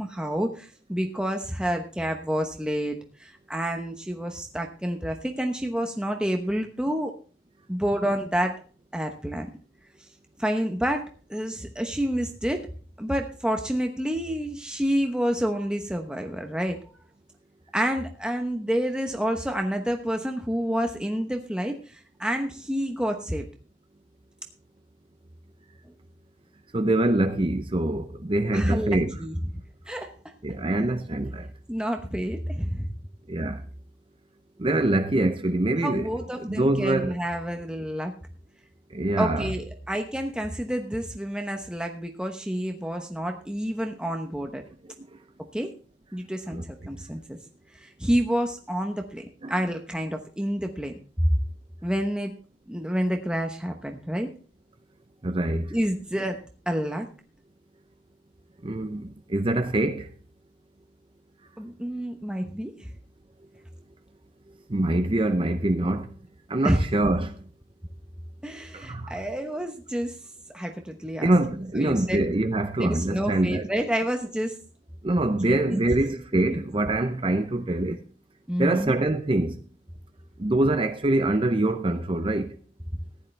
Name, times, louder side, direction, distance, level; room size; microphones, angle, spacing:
voice 1, 0.0-7.1 7.7-8.6 8.9-9.5 10.4-11.0 11.3-12.6 13.0-16.8 17.7-23.4 28.5-29.3 29.9-30.3 31.7-32.9 35.8-38.1 39.2-44.6 45.5-45.7 46.1-46.6 46.9-47.4 47.8-51.3 51.8-52.3 52.7-54.3 55.7-56.4 56.7-57.1 61.6-62.9 66.6-66.8 68.4-70.2 70.5-71.3 71.8-72.2 72.8-74.5 75.5-75.8 78.5-78.9, equal, 5° right, 0.9 m, -28 dB
voice 2, 26.7-29.2 30.4-31.5 33.3-33.6 34.6-36.1 36.4-37.2 38.9-39.5 46.5-46.6 49.4-49.5 55.2-55.7 58.6-60.1 64.7-66.1 66.5-67.4 68.7-69.1 71.2-73.7 75.0-78.0 78.6-79.6 80.4-82.6, right 1 dB, 30° right, 0.7 m, -24 dB
15.0 x 10.0 x 3.3 m
head